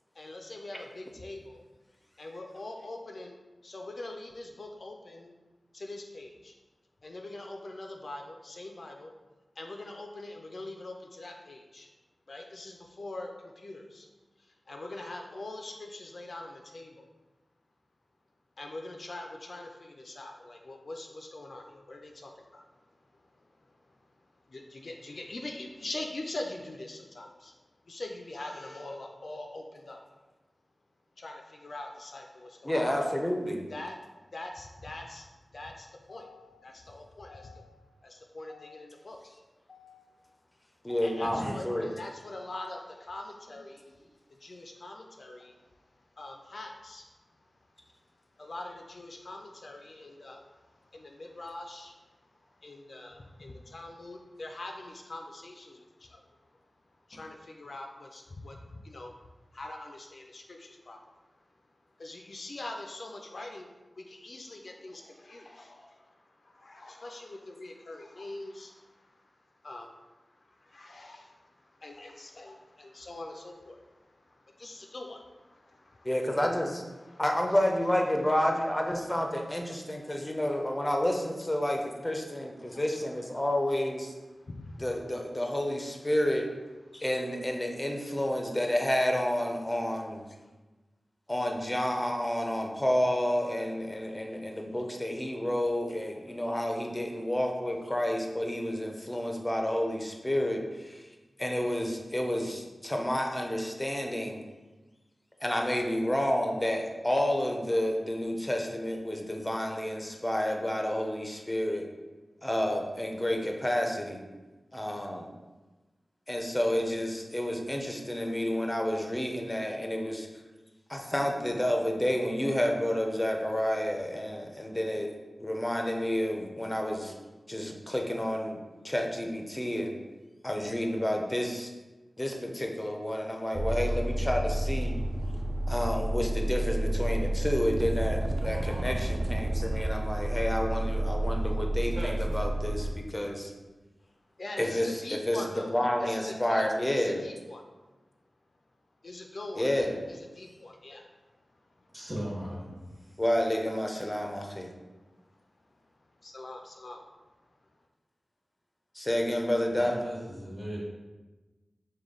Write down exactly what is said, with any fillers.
and let's say we have a big table, and we're all opening, so we're going to leave this book open to this page, and then we're going to open another Bible, same Bible, and we're going to open it, and we're going to leave it open to that page, right? This is before computers. And we're going to have all the scriptures laid out on the table. And we're going to try, we're trying to figure this out. Like, what, what's, what's going on here? What are they talking about? Do, do you get, do you get, even, Sheikh, you said you do this sometimes. You said you'd be having them all, all opened up. Trying to figure out, decipher what's going yeah, on. Yeah, absolutely. That, that's, that's, that's the point. That's the whole point. That's the, that's the point of digging in the books. Yeah, and that's, what, and that's what a lot of the commentary, the Jewish commentary, um, has. A lot of the Jewish commentary in the in the Midrash, in the in the Talmud, they're having these conversations with each other, trying to figure out what's what you know how to understand the scriptures properly. Because you, you see how there's so much writing, we can easily get things confused, especially with the reoccurring names, um, and, and and and so on and so forth. But this is a good one. Yeah, because I just, I, I'm glad you like it, bro. I, I just found it interesting because, you know, when I listen to, like, the Christian position, it's always the, the, the Holy Spirit and, and the influence that it had on on on John, on, on Paul and, and, and, and the books that he wrote, and, you know, how he didn't walk with Christ, but he was influenced by the Holy Spirit. And it was, it was, to my understanding, and I may be wrong, that all of the, the New Testament was divinely inspired by the Holy Spirit uh, in great capacity. Um, and so it just, it was interesting to me when I was reading that, and it was, I found it the other day when you had brought up Zechariah, and, and then it reminded me of when I was just clicking on ChatGPT and I was reading about this, this particular one, and I'm like, well, hey, let me try to see Um, what's the difference between the two? And then that, that connection came to me, and I'm like, hey, I wonder, I wonder what they think about this, because yeah, if it's if it's divinely inspired, yeah, it's a deep one. It's a good one. Yeah, it's a deep one. Yeah. Salam. Wa alaikum assalam, akhi. Salam, salam. Say again, brother. That is a very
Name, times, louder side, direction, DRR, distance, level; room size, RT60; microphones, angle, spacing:
voice 1, 0.1-1.6 2.2-3.4 3.6-5.3 5.7-6.5 7.0-9.1 9.6-11.9 12.3-14.1 14.4-17.1 18.6-22.7 23.2-24.1 24.5-27.5 27.9-30.0 31.2-33.1 33.7-34.0 34.3-39.4 39.7-40.1 40.9-48.0 48.4-56.6 57.1-59.1 59.5-61.1 62.0-63.7 64.0-76.1 77.0-77.2 82.3-82.9 84.4-84.9 86.9-87.0 90.4-90.5 144.4-145.8 146.0-147.6 149.0-149.7 150.1-151.1 151.5-151.9 153.0-153.1 155.3-155.4 155.7-157.0, left 2 dB, 60° left, 2 dB, 0.3 m, -44 dB
voice 2, 32.6-33.7 40.8-41.9 76.0-76.8 77.2-84.1 84.8-86.5 86.9-90.3 91.3-101.0 101.4-104.4 105.4-111.9 112.4-114.2 114.7-115.3 116.3-120.3 120.9-127.1 127.5-128.6 128.8-129.9 130.4-131.7 132.2-134.9 135.7-143.5 144.6-145.4 145.7-147.2 149.6-150.0 153.2-154.7 158.9-160.0, left 1 dB, 15° left, 2 dB, 0.6 m, -30 dB
sound 1, 133.5-142.9, right 1 dB, 40° right, 0.5 m, -30 dB
voice 3, 151.9-153.1 159.7-160.8, equal, 15° right, -9 dB, 1.3 m, -37 dB
4.9 x 2.2 x 3.7 m, 1.2 s
wide cardioid pair, 80°, 0 cm